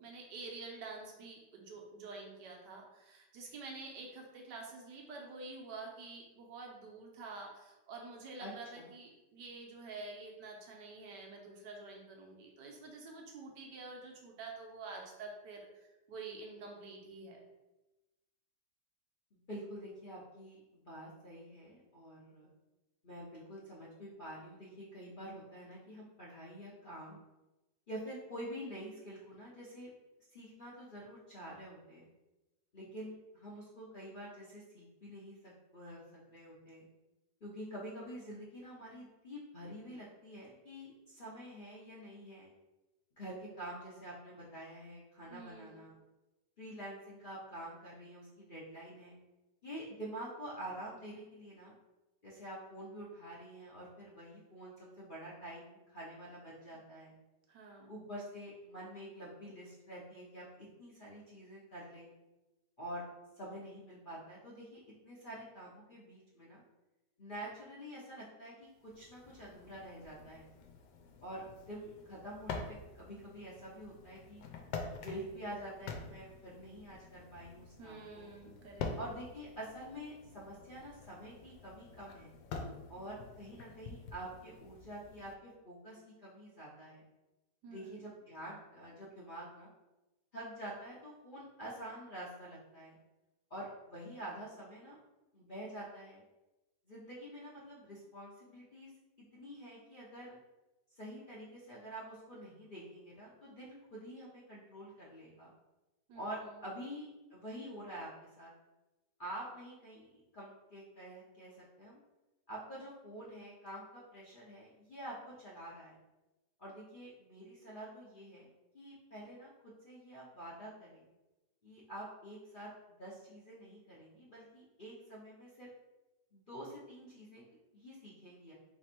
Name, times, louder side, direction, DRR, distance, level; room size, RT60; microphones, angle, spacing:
voice 1, 0.0-17.4 45.3-45.8 56.7-56.8 57.5-57.9 77.8-78.9 87.6-88.1 106.1-106.7, right 3 dB, 85° right, 0 dB, 1.5 m, -48 dB
voice 2, 8.4-8.9 19.5-22.5 23.0-27.2 27.9-29.9 30.3-32.1 32.7-35.4 35.7-36.0 36.3-36.8 37.4-42.5 43.2-45.9 46.6-49.1 49.6-51.7 52.2-57.1 57.9-62.1 62.8-63.1 63.4-66.6 67.2-70.5 71.2-74.4 75.0-78.3 79.0-82.3 82.9-87.0 87.7-89.7 90.3-93.0 93.5-95.0 95.3-96.2 96.9-98.9 99.3-100.4 101.0-105.5 106.1-108.1 108.4-108.5 109.2-112.0 112.5-116.0 116.6-118.5 118.7-121.0 121.6-122.7 123.0-125.7 126.3-127.4 127.7-128.5, right 1 dB, 45° left, -7 dB, 0.7 m, -47 dB
sound 1, 68.8-85.4, left 4 dB, 80° left, 1.2 m, -47 dB
3.4 x 3.1 x 4.3 m, 1.1 s
omnidirectional pair, 1.8 m